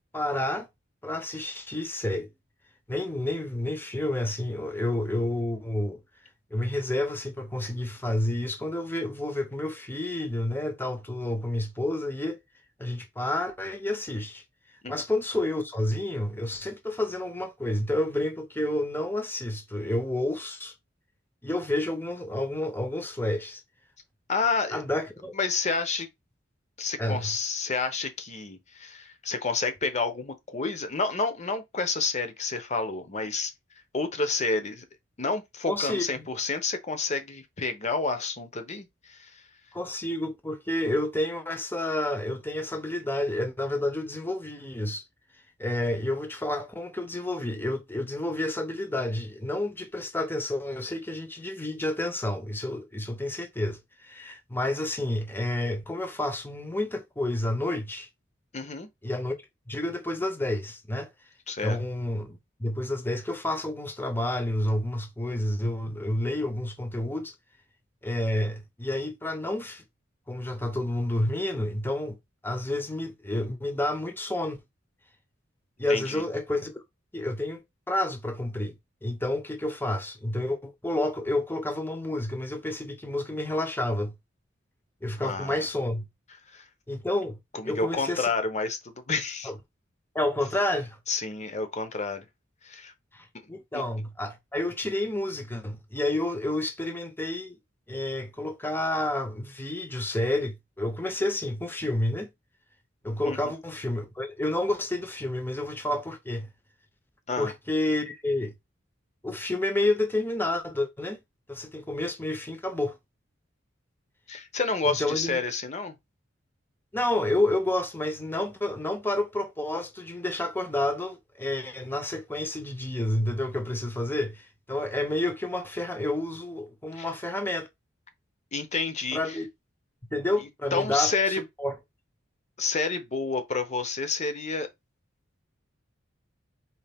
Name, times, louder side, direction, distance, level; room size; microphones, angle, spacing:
voice 1, 0.1-0.7 1.0-2.3 2.9-6.0 6.5-12.4 12.8-14.4 14.9-20.7 21.4-23.6 24.7-25.3 27.0-27.3 35.7-36.2 39.7-45.0 45.6-58.1 59.0-59.3 59.7-61.1 61.6-67.3 68.0-69.8 70.3-72.2 72.4-74.6 75.8-76.7 77.1-77.6 77.9-78.7 79.0-84.1 85.0-86.1 86.9-87.4 87.6-88.3 89.4-89.5 90.1-91.0 93.1-97.6 97.9-102.3 103.0-106.5 107.4-108.5 109.2-111.2 111.5-113.0 114.8-115.4 116.9-127.7 129.1-129.5 130.1-131.7, left 1 dB, 10° left, 0.8 m, -30 dB
voice 2, 24.3-24.8 25.3-26.1 26.8-33.5 33.9-34.9 35.2-39.4 58.5-58.9 61.5-61.8 75.9-76.2 85.2-85.7 86.5-86.6 87.5-89.5 91.1-92.2 92.6-92.9 93.7-93.8 103.2-103.4 107.3-107.5 114.3-116.0 127.0-127.1 128.5-129.4 130.7-131.4 132.6-134.7, left 4 dB, 35° left, 0.9 m, -29 dB
4.4 x 3.2 x 3.5 m
head